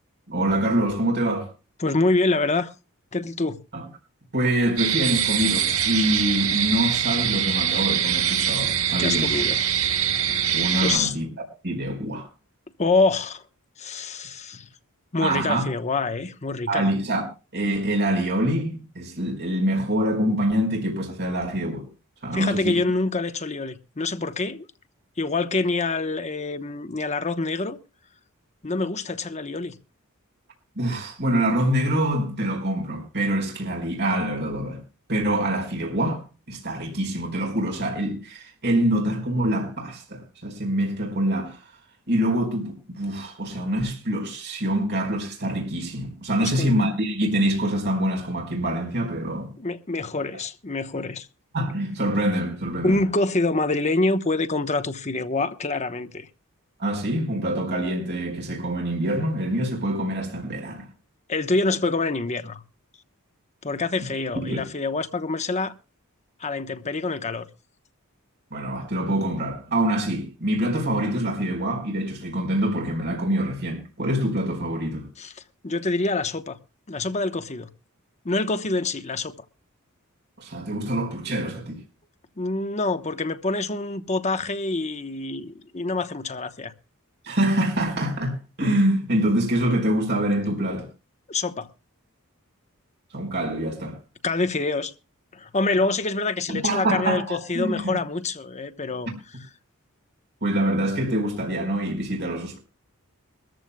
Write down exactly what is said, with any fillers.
Hola Carlos, ¿cómo te va? Pues muy bien, la verdad. ¿Qué tal tú? Ah, Pues recién comido y no sabes lo que me acabo de comer justo ahora. ¿Qué has Adivina. comido? Una Pues, maldita fideuá. oh, muy rica la Ajá. fideuá, ¿eh? Muy rica. Ali- o sea, eh, el alioli es el el mejor acompañante que puedes hacer a la fideuá. O sea, no sé Fíjate que yo si... nunca le he hecho lioli. No sé por qué. Igual que ni al, eh, ni al arroz negro, no me gusta echarle lioli. Bueno, el arroz negro te lo compro, pero es que la li- ah, la verdad, la verdad. Pero a la fideuá está riquísimo, te lo juro. O sea, el, el notar como la pasta, o sea, se mezcla con la... Y luego tú, uf, o sea, una explosión, Carlos, está riquísimo. O sea, no Es sé si en que Madrid aquí tenéis cosas tan buenas como aquí en Valencia, pero... me- mejores, mejores. Sorpréndeme, Un sorpréndeme. cocido madrileño puede contra tu fideuá, claramente. Ah, sí, un plato caliente que se come en invierno. El mío se puede comer hasta en verano. El tuyo no se puede comer en invierno, porque hace frío y la fideuá es para comérsela a la intemperie con el calor. Bueno, va, te lo puedo comprar. Aún así, mi plato favorito es la fideuá y de hecho estoy contento porque me la he comido recién. ¿Cuál es tu plato favorito? Yo te diría la sopa, la sopa del cocido. No el cocido en sí, la sopa. O sea, ¿te gustan los pucheros a ti? No, porque me pones un potaje y, y no me hace mucha gracia. Entonces, ¿qué es lo que te gusta ver en tu plato? Sopa, O sea, un caldo, y ya está. caldo y fideos. Hombre, luego sí que es verdad que si le echo la carne del cocido mejora mucho, ¿eh? Pero Pues la verdad es que te gustaría, ¿no? Y visítalos.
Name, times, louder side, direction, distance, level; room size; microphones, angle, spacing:
voice 1, 0.3-1.5 3.7-3.9 4.3-9.3 10.5-12.3 15.2-15.6 16.7-17.3 17.5-21.9 22.2-22.8 30.8-34.8 35.1-41.6 42.1-49.5 51.5-53.0 56.8-60.9 64.5-64.6 68.5-75.1 80.4-81.8 87.2-90.9 93.1-94.0 96.5-98.0 100.4-102.6, right 1 dB, 50° right, 4.5 m, -25 dB
voice 2, 1.8-2.7 3.1-3.6 9.0-9.6 10.4-10.5 10.8-11.1 12.8-13.4 13.8-14.7 15.1-16.9 22.3-24.6 25.2-27.8 28.6-29.7 46.4-46.7 49.6-51.3 52.8-56.3 61.3-62.6 63.6-65.7 66.4-67.5 75.2-75.3 75.6-76.6 76.9-77.7 78.2-79.3 82.4-86.7 91.3-91.7 94.2-94.9 95.3-99.1, left 3 dB, 30° left, 0.9 m, -26 dB
sound 1, 4.8-11.0, right 8 dB, 70° right, 2.1 m, -23 dB
22.5 x 14.0 x 2.2 m
head